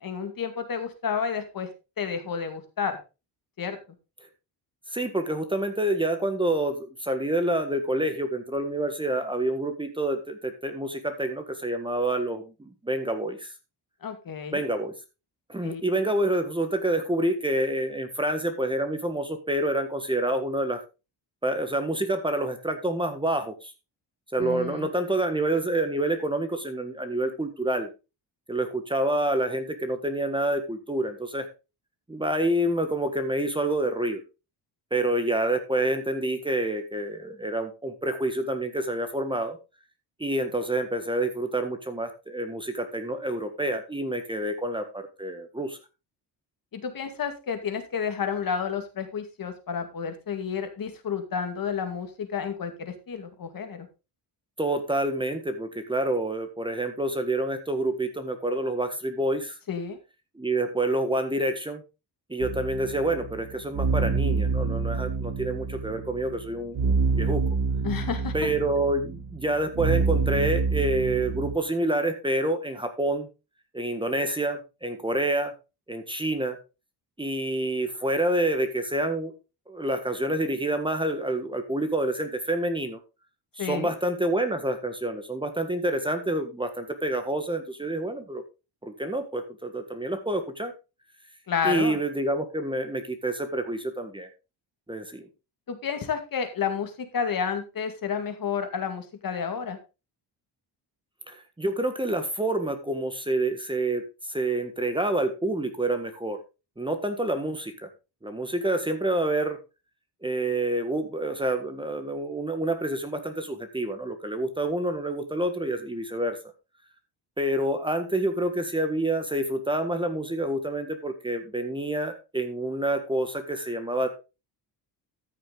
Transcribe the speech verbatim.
En un tiempo te gustaba y después te dejó de gustar, ¿cierto? Sí, porque justamente ya cuando salí de la, del colegio, que entró a la universidad, había un grupito de, te- de te- música techno que se llamaba los Venga Boys. Okey, Venga Boys. Y sí, Venga Boys resulta que descubrí que eh, en Francia pues eran muy famosos, pero eran considerados uno de las, pa- o sea, música para los extractos más bajos. O sea, lo- no, no mm, tanto a nivel, a nivel económico, sino a nivel cultural, que lo escuchaba la gente que no tenía nada de cultura. Entonces, ahí me- como que me hizo algo de ruido, pero ya después entendí que, que era un, un prejuicio también que se había formado y entonces empecé a disfrutar mucho más eh, música tecno europea y me quedé con la parte rusa. ¿y tú piensas que tienes que dejar a un lado los prejuicios para poder seguir disfrutando de la música en cualquier estilo o género? Totalmente, porque claro, eh, por ejemplo, salieron estos grupitos, me acuerdo los Backstreet Boys Sí, y después los One Direction, y yo también decía, bueno, pero es que eso es más para niñas, ¿no? No, no, es- no tiene mucho que ver conmigo, que soy un, un viejuco. Pero ya después encontré eh, grupos similares, pero en Japón, en Indonesia, en Corea, en China, y fuera de, de que sean las canciones dirigidas más al, al- al público adolescente femenino, son sí. bastante buenas las canciones, son bastante interesantes, bastante pegajosas, entonces yo dije, bueno, pero ¿por qué no? Pues t- t- también los puedo escuchar. Y Claro. digamos que me, me quité ese prejuicio también de encima. ¿Tú piensas que la música de antes era mejor a la música de ahora? Yo creo que la forma como se, se, se entregaba al público era mejor, no tanto la música. La música siempre va a haber, eh, u- o sea, una, una- una apreciación bastante subjetiva, ¿no? Lo que le gusta a uno no le gusta al otro y, as- y viceversa. Pero antes yo creo que sí había, se disfrutaba más la música justamente porque venía en una cosa que se llamaba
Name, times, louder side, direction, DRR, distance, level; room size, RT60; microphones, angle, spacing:
voice 1, 0.0-1.7 2.0-3.0 3.6-3.8 14.0-14.6 15.6-15.8 24.4-24.9 46.7-53.9 59.7-60.0 67.8-68.5 83.6-83.9 91.5-92.0 95.7-99.8, left 7 dB, 50° left, 8 dB, 2.2 m, -31 dB
voice 2, 4.9-13.5 14.5-14.9 15.5-20.8 21.4-23.7 24.3-27.9 28.5-31.5 32.1-34.2 34.9-39.6 40.2-45.8 54.6-59.6 60.3-61.8 62.3-67.4 68.3-73.3 73.7-75.5 75.9-76.6 77.2-79.3 79.7-83.0 83.6-88.4 88.8-90.7 91.6-94.3 94.9-95.3 101.3-106.4 106.8-107.9 108.2-109.6 110.2-116.4 117.4-124.1, right 1 dB, 10° right, 7 dB, 1.5 m, -28 dB
sound 1, 62.4-71.5, right 4 dB, 85° right, 3.5 m, -27 dB
13.5 x 6.5 x 3.9 m, 0.29 s
cardioid pair, 115°, 43 cm